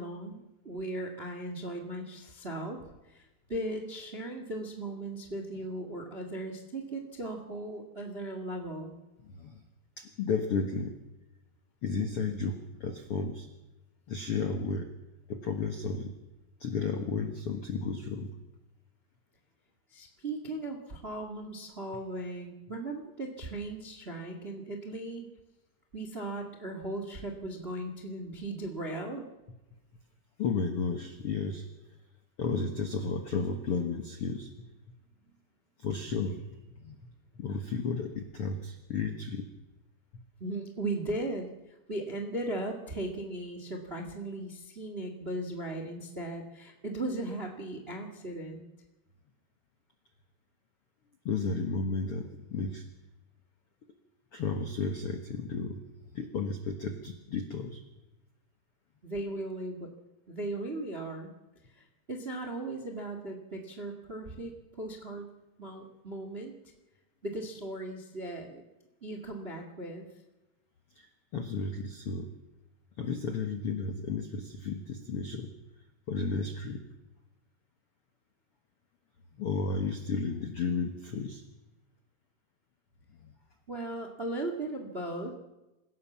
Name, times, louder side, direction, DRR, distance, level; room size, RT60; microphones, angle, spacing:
voice 1, 0.0-2.8 3.0-8.9 19.9-25.3 25.9-29.2 40.4-48.6 59.0-59.9 60.3-61.3 61.7-65.3 65.6-66.5 67.2-68.6 69.0-70.1 83.7-85.3, right 2 dB, 30° right, 4 dB, 1.0 m, -37 dB
voice 2, 9.3-9.6 10.0-10.9 11.8-13.5 14.1-14.9 15.3-16.1 16.6-18.3 30.4-31.6 32.4-34.5 35.8-36.4 36.8-37.0 37.4-39.5 51.2-52.8 54.3-55.8 56.1-57.8 70.9-71.1 71.3-72.3 73.0-75.5 76.1-76.8 79.4-81.4 83.2-83.3, left 4 dB, 65° left, 6 dB, 1.4 m, -33 dB
26.5 x 16.5 x 7.3 m, 1.0 s
omnidirectional pair, 4.7 m